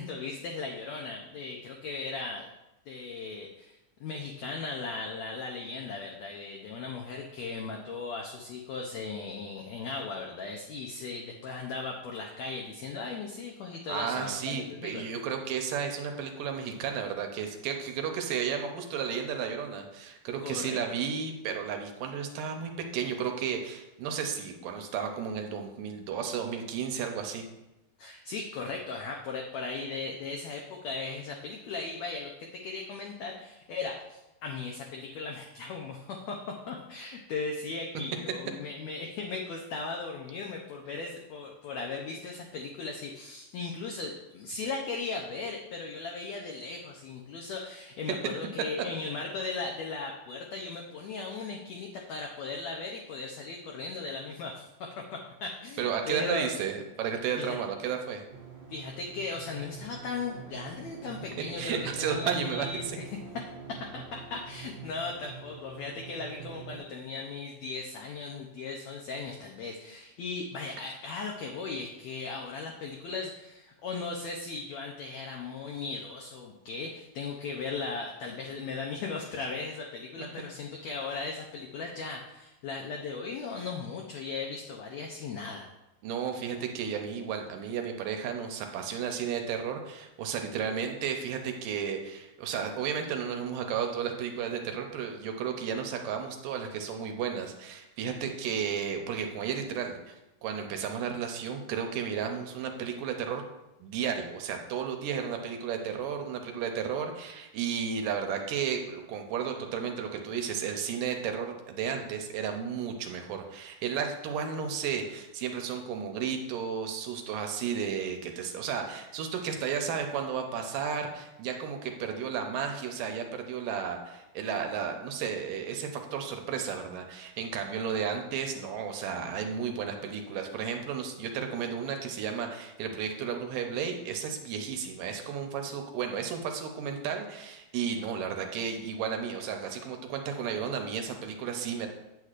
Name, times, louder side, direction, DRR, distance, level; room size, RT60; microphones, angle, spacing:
voice 1, 0.0-2.5 2.9-15.0 20.4-21.0 28.0-56.5 57.4-57.6 58.7-63.0 63.9-85.7, left 4 dB, 85° left, 1 dB, 1.5 m, -37 dB
voice 2, 13.9-27.5 55.8-58.2 61.6-63.0 66.4-66.5 80.2-80.3 86.0-100.1 100.4-103.4 103.8-141.9, right 7 dB, 75° right, 4 dB, 2.3 m, -33 dB
sound 1, 58.3-66.8, right 5 dB, 50° right, 1.6 m, -45 dB
8.7 x 8.0 x 2.5 m, 0.97 s
omnidirectional pair, 4.0 m